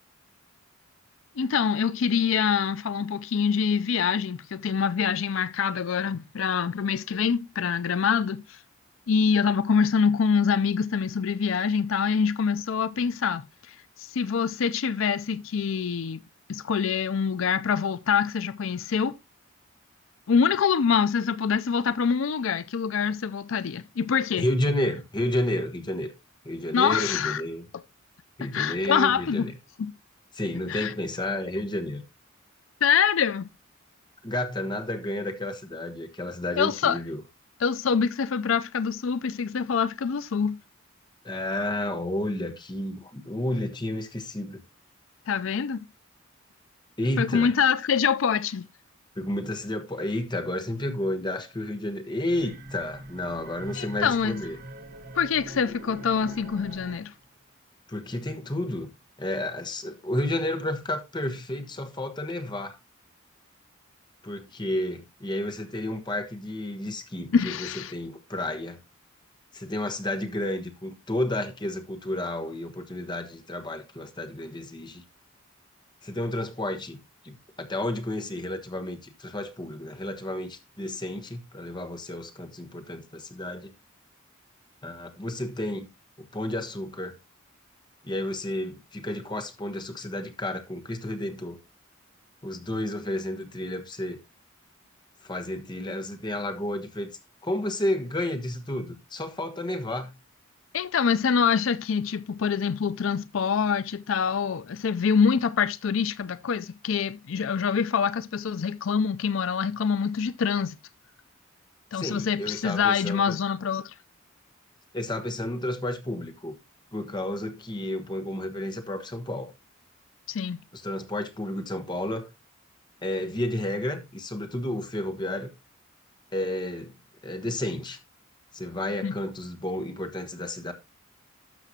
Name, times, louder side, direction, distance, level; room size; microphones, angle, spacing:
voice 1, 1.4-8.6 9.1-16.2 16.5-19.2 20.3-24.5 26.7-27.4 28.4-29.5 29.8-29.9 30.7-30.9 32.8-33.5 36.6-37.0 37.6-40.6 45.3-45.8 47.2-48.7 53.8-54.4 55.1-57.1 67.3-67.9 100.7-110.8 111.9-113.9 120.3-120.6 129.0-129.1, left 6 dB, 75° left, 0.5 m, -25 dB
voice 2, 24.4-26.1 26.4-27.6 28.4-29.5 30.3-32.0 34.2-37.2 41.2-44.6 47.0-47.5 49.1-54.6 57.9-58.9 59.2-62.8 64.2-68.8 69.5-75.0 76.0-77.0 77.2-83.7 84.8-85.9 86.2-87.2 88.0-91.6 92.4-94.2 95.2-100.1 111.9-113.4 114.9-116.5 116.9-119.5 120.7-122.3 123.0-125.5 126.3-126.9 127.2-128.0 128.5-130.7, left 1 dB, 20° left, 1.2 m, -31 dB
sound 1, 52.3-57.2, right 2 dB, 45° right, 1.1 m, -43 dB
12.5 x 6.7 x 2.8 m
head